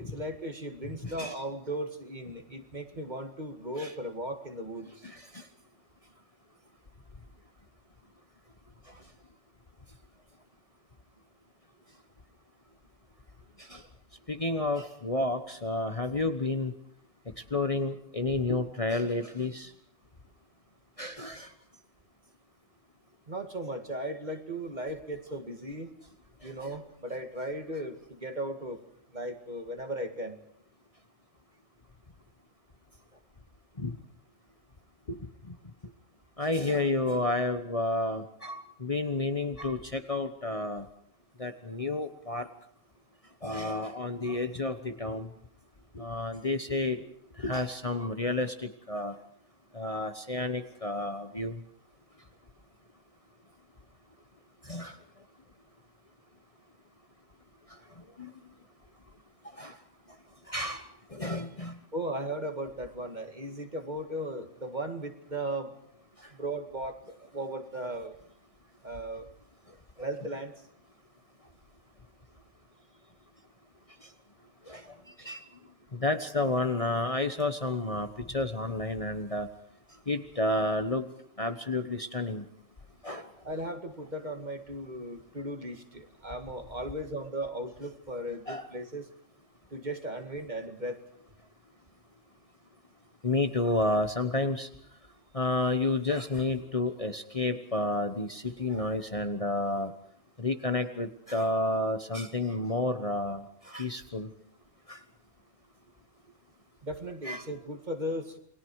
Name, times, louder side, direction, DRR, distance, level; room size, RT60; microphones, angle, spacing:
voice 1, 0.0-5.1 23.3-25.9 26.4-28.8 29.1-30.4 61.9-65.7 66.4-68.1 68.8-69.3 70.0-70.5 83.4-89.1 89.7-91.0 106.8-108.4, right 1 dB, 35° right, 6 dB, 2.3 m, -37 dB
voice 2, 1.0-1.3 3.8-3.9 5.0-5.4 13.6-13.8 14.3-16.7 17.5-19.7 21.0-21.5 26.6-26.7 33.8-34.0 35.1-35.2 35.5-35.6 36.4-40.9 41.4-42.5 43.4-45.3 45.9-47.0 47.4-49.2 49.7-51.6 54.6-55.0 58.2-58.3 59.4-59.7 60.5-60.8 61.1-61.8 74.7-74.8 75.2-75.4 75.9-79.5 80.1-81.1 81.4-82.5 83.0-83.3 88.5-88.7 93.2-94.7 95.3-99.9 100.4-104.3 104.9-105.0 107.2-107.4, left 2 dB, 30° left, 7 dB, 1.2 m, -30 dB
28.5 x 21.5 x 4.8 m, 0.67 s
omnidirectional pair, 1.3 m